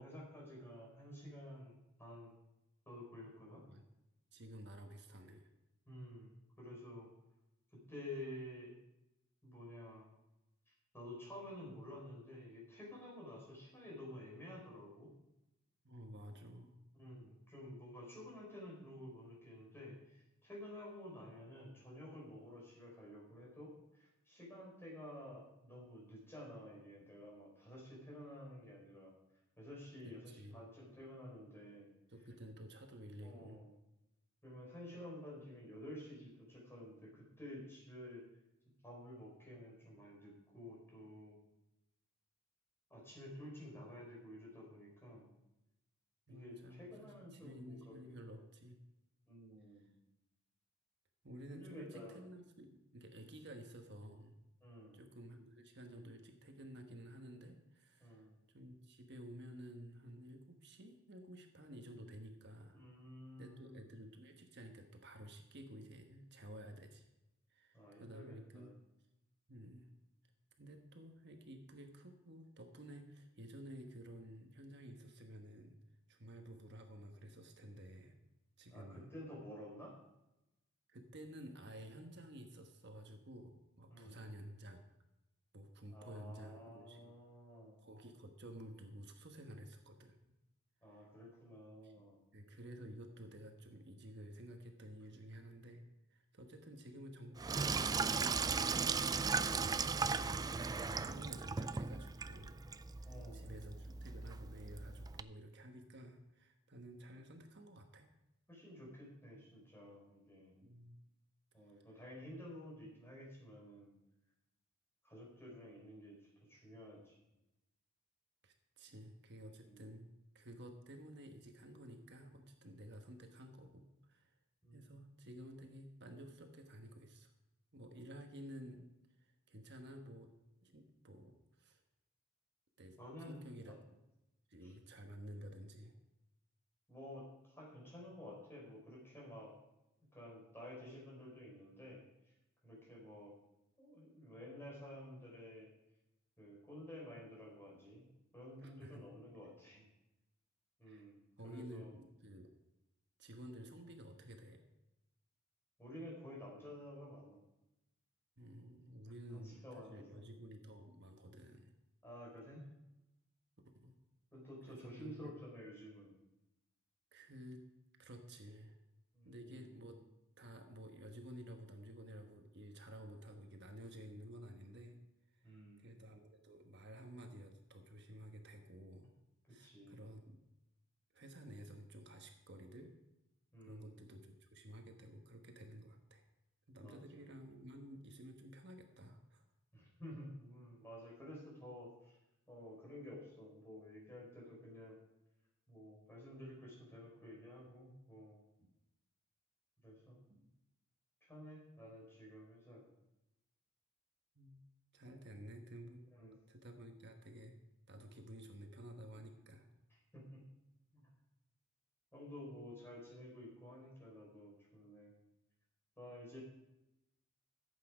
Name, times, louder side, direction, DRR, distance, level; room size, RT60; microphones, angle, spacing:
voice 1, 0.0-2.3 2.9-3.6 5.9-7.1 7.7-8.7 9.4-10.1 10.7-15.1 17.0-29.1 29.6-31.9 33.2-33.7 34.4-38.2 38.8-41.4 42.9-45.3 46.3-48.4 49.3-49.9 51.5-52.3 54.6-55.0 58.0-58.4 62.7-63.9 67.7-68.7 78.7-80.0 83.9-84.2 85.9-87.8 90.8-92.2 103.0-103.5 108.5-110.5 111.5-113.9 115.0-117.2 119.6-119.9 124.6-124.9 133.0-133.8 134.6-134.7 136.9-139.5 140.1-142.3 142.6-143.3 143.8-145.7 146.4-148.1 148.3-149.8 150.8-151.9 155.8-157.4 159.3-160.2 162.0-162.7 164.3-166.1 169.1-169.9 175.4-175.8 179.5-179.9 183.5-183.9 186.7-187.2 189.7-192.2 192.5-195.0 195.7-198.4 199.8-200.2 201.2-202.9 206.1-206.4 209.1-209.2 210.1-210.4 210.9-211.1 212.1-215.1 216.0-216.4, left 1 dB, 10° left, -3 dB, 4.9 m, -52 dB
voice 2, 3.5-3.8 4.3-5.5 15.8-16.8 30.0-30.7 32.1-33.6 46.3-48.8 51.2-54.3 54.9-62.9 63.4-67.0 67.5-68.7 69.5-69.9 70.6-75.8 76.1-78.2 78.6-79.1 80.9-84.8 85.5-87.1 87.8-90.4 90.9-91.0 91.8-91.9 92.3-99.0 99.4-100.5 100.9-102.7 103.0-108.1 110.6-111.0 118.4-124.3 124.7-127.3 127.7-128.9 129.5-130.3 130.6-131.8 132.8-133.7 134.5-136.0 148.6-149.1 150.8-151.1 151.4-152.5 153.2-154.6 158.4-161.7 163.8-163.9 164.7-165.3 167.1-167.6 168.0-168.8 169.2-170.0 170.4-175.0 175.4-175.5 175.8-179.2 179.5-180.4 181.1-182.9 183.6-186.2 186.7-189.4 198.6-198.7 200.3-200.5 204.4-204.6 204.9-206.1 206.5-207.6 207.9-209.7, equal, 55° right, 5 dB, 1.3 m, -53 dB
Sink (filling or washing), 97.4-105.2, right 4 dB, 20° right, 0.3 m, -37 dB
15.0 x 8.4 x 5.0 m, 0.90 s
head